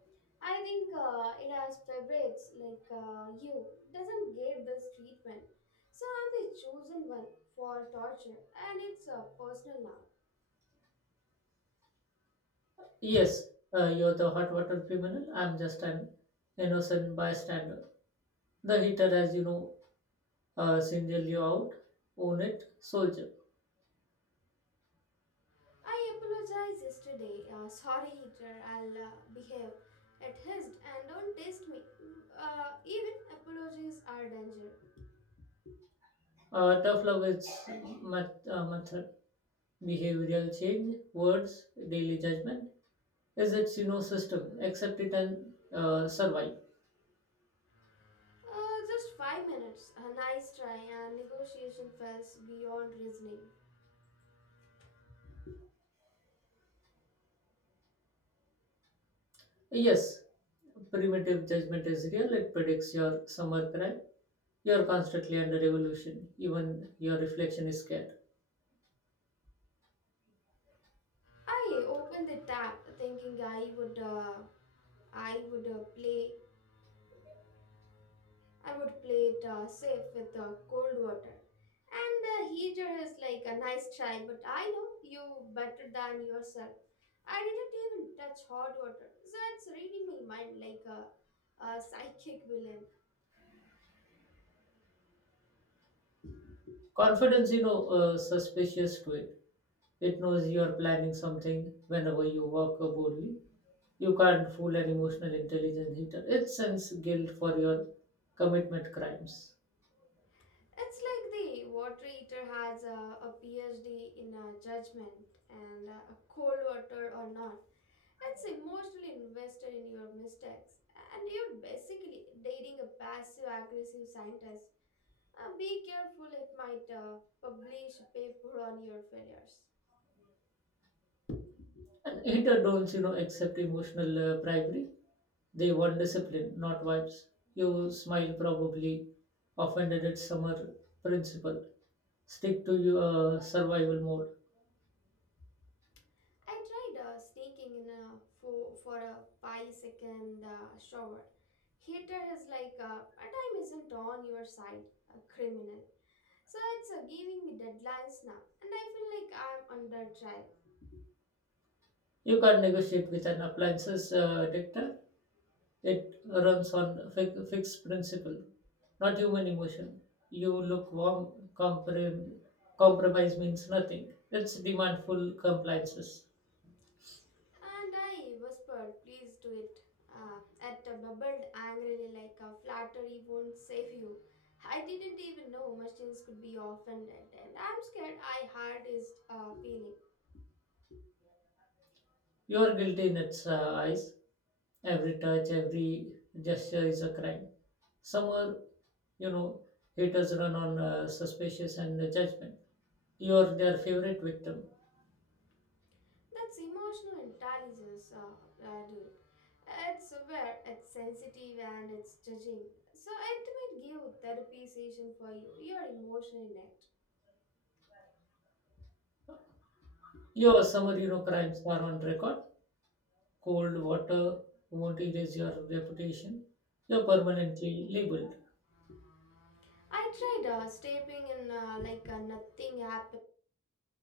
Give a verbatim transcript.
I think uh, it has favorites like uh, you doesn't get this treatment. So I'm the chosen one for torture and it's uh, personal now. Yes, uh, you're the hot water criminal. I'm just an innocent bystander. The heater has, you know, uh, singled you out. Own it, soldier. I apologized yesterday. Uh, sorry, Hitler, I'll uh, behave. At hissed and don't test me. Uh, even apologies are danger. Uh, tough love is met- uh, method. Behavioral change, words, daily judgment is its, you know, system. Accept it and uh, survive. Uh, just five minutes. A nice try and negotiation fails beyond reasoning. Yes, primitive judgment is real. It predicts your summer cry. You're constantly under evolution. Even your reflection is scared. I opened the tap thinking I would uh, I would uh, play I would play it uh, safe with uh, cold water. And the heater is like a nice try, but I know you better than yourself. I didn't even touch hot water, so it's reading my mind like a, a psychic villain. Confidence, you know, uh, suspicious to it. It knows you are planning something whenever you walk boldly. You can't fool an emotional intelligence heater. It sends guilt for your commitment crimes. It's like the water heater has a, a PhD in uh, judgment and uh, cold water or not. It's emotionally invested in your mistakes, and you're basically dating a passive aggressive scientist. Uh, be careful, it might uh, publish a paper on your failures. And heater don't, you know, accept emotional uh, bribery. They want discipline, not vibes. You smile probably offended at summer principle. Stick to your uh, survival mode. I tried uh, sneaking in a, for, for a five second uh, shower. Hater is like, uh, a time isn't on your side, a criminal. So it's uh, giving me deadlines now, and I feel like I'm under trial. You can't negotiate with an appliances uh, dictator. It runs on fi- fixed principle, not human emotion. You look warm, comprom- compromise means nothing. It's demand full compliances. And I whispered, please do it. Uh, at uh, bubbled angrily like a flattery won't save you. I didn't even know machines could be offended, and I'm scared I hurt his uh, feeling. You are guilty in its uh, eyes. Every touch, every gesture is a crime. Some are, you know, haters run on uh, suspicious and judgment. You are their favorite victim. That's emotional intelligence, uh, uh, dude. It's aware, it's sensitive, and it's judging. So it might give therapy session for you. You're emotionally net. Your summer, you know, crimes are on record. Cold water won't erase your reputation. You're permanently labeled. I tried uh, stepping in uh, like uh, nothing happened.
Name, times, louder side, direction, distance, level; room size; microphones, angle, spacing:
voice 1, 0.4-5.5 6.0-7.3 7.6-10.0 13.1-13.2 25.6-35.0 47.8-53.5 54.3-55.6 71.3-76.3 76.8-81.4 81.9-86.7 87.2-91.1 91.6-92.9 96.2-96.8 110.3-115.2 115.5-117.6 118.2-120.6 120.9-124.6 125.4-129.6 131.3-131.9 146.5-151.2 151.8-154.8 155.3-155.8 156.5-160.5 160.9-161.0 177.6-179.7 180.1-189.9 206.3-209.1 209.4-212.8 213.0-216.7 220.1-220.2 228.7-233.2, left 4 dB, 55° left, 0.5 m, -41 dB
voice 2, 12.8-13.4 13.7-16.1 16.6-17.8 18.6-19.7 20.6-21.6 22.2-22.5 22.8-23.3 36.5-39.0 39.8-42.6 43.4-45.4 45.7-46.5 59.7-60.2 60.9-63.9 64.6-68.0 77.3-77.4 97.0-99.2 100.0-103.4 104.0-107.8 108.4-109.5 132.0-134.8 135.5-137.2 137.6-139.0 139.6-140.7 141.0-141.6 142.3-144.2 162.2-164.9 165.8-168.4 169.0-170.0 170.3-172.3 172.8-174.1 174.3-176.2 177.0-177.2 192.5-194.1 194.8-197.4 198.0-198.5 199.2-199.5 200.0-202.5 203.2-204.6 219.3-219.4 220.3-222.4 223.4-224.4 224.7-226.4 226.9-228.3, left 1 dB, 15° right, 0.7 m, -31 dB
2.5 x 2.2 x 2.3 m
head